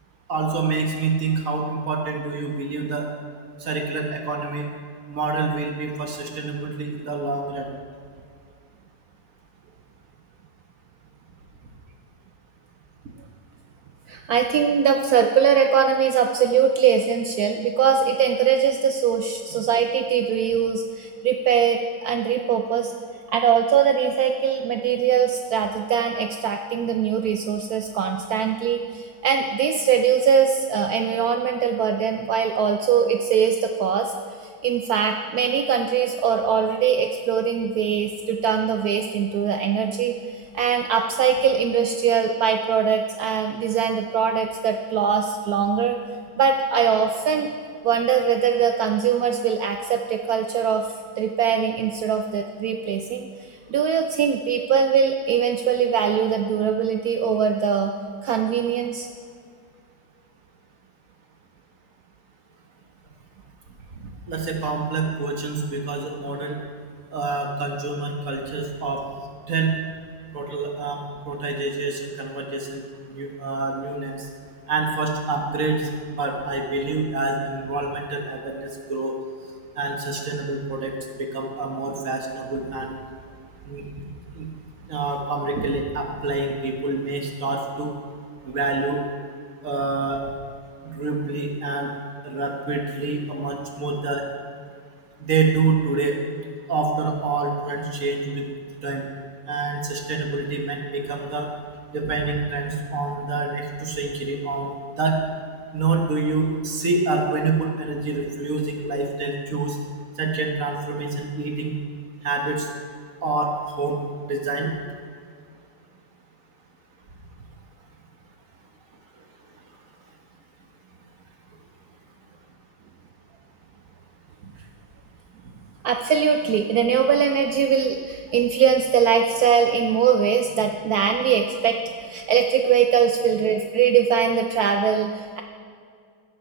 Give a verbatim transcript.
Also makes me think how important do you believe the circular economy model will be for sustainability in the long run. I think the circular economy is absolutely essential because it encourages the soc- society to reuse, repair, and repurpose, and also the recycle materials rather than extracting the new resources constantly. And this reduces uh, environmental burden while also it saves the cost. In fact, many countries are already exploring ways to turn the waste into the energy and upcycle industrial byproducts and design the products that last longer. But I often wonder whether the consumers will accept a culture of repairing instead of the replacing. Do you think people will eventually value the durability over the convenience? That's a complex question because modern uh, consumer cultures often protel- uh, prioritization, conversation, new, uh, newness, and first upgrades. But I believe as environmental awareness grows and sustainable products become a more fashionable and mm, uh, commercially applying, people may start to value uh, durably and rapidly much more than they do today. After all, trends change with time, and sustainability might become the defining trends on the next century. On that note, do you see a renewable energy refusing lifestyle choose such a transformation eating habits or home design? Absolutely. Renewable energy will influence the lifestyle in more ways that, than we expect. Electric vehicles will re- redefine the travel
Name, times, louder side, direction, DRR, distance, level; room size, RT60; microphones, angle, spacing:
voice 1, 0.3-3.1 3.6-4.7 5.1-7.7 63.9-66.6 67.1-69.0 69.5-69.7 70.3-71.0 71.3-74.3 74.7-79.1 79.8-80.9 81.2-83.0 83.6-83.9 84.3-84.5 84.9-87.9 88.4-89.0 89.6-90.2 90.8-91.9 92.2-94.2 95.2-96.2 96.7-98.4 98.8-99.1 99.5-101.5 101.9-105.2 105.7-109.8 110.2-111.7 112.2-112.7 113.2-114.0 114.2-114.7, right 3 dB, 50° right, 2 dB, 1.6 m, -26 dB
voice 2, 14.1-34.1 34.4-46.0 46.4-47.5 47.8-50.9 51.2-57.9 58.2-59.1 125.8-135.4, right 7 dB, 70° right, 5 dB, 0.9 m, -21 dB
15.0 x 6.8 x 4.5 m, 2.2 s
omnidirectional pair, 1.9 m